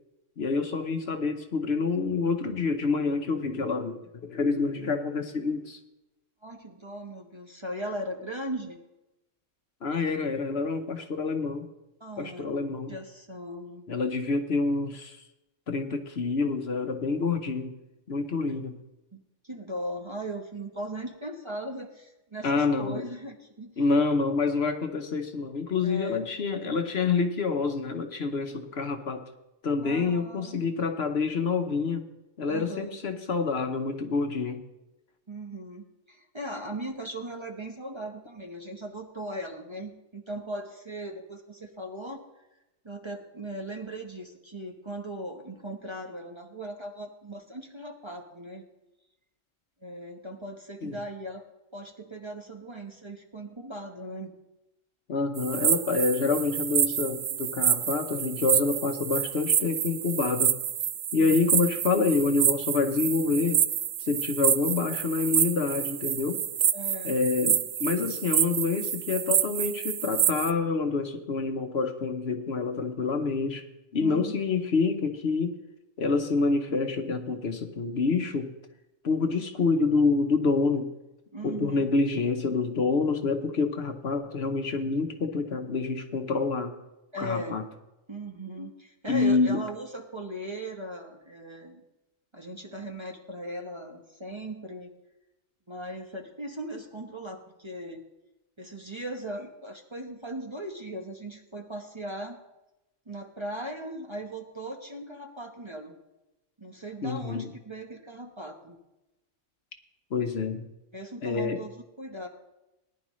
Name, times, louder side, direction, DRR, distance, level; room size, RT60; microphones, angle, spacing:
voice 1, 0.4-5.8 9.8-11.7 12.2-13.0 13.9-15.2 15.7-17.8 18.1-18.8 22.4-23.1 23.8-29.3 29.6-32.0 32.4-34.6 50.8-51.0 55.1-60.6 61.1-63.6 64.0-66.4 67.0-73.6 73.9-75.6 76.0-78.5 79.0-80.9 81.4-86.7 87.2-87.6 89.1-89.7 107.0-107.5 110.1-110.7 111.2-111.6, left 4 dB, 60° left, 6 dB, 1.1 m, -27 dB
voice 2, 6.4-8.8 12.0-12.5 12.9-13.8 19.1-23.8 25.8-26.2 29.8-30.7 32.5-33.0 35.3-42.4 42.8-48.7 49.8-51.4 51.7-54.4 61.2-61.4 66.7-67.2 74.0-74.3 81.3-81.8 87.1-87.6 88.1-91.8 92.3-94.9 95.7-98.0 98.6-102.4 103.1-106.0 106.6-108.8 110.9-112.3, right 1 dB, 25° right, 3 dB, 1.0 m, -38 dB
sound 1, 55.4-70.5, right 9 dB, 65° right, 0.4 m, -28 dB
19.0 x 10.5 x 3.1 m, 0.97 s
omnidirectional pair, 1.3 m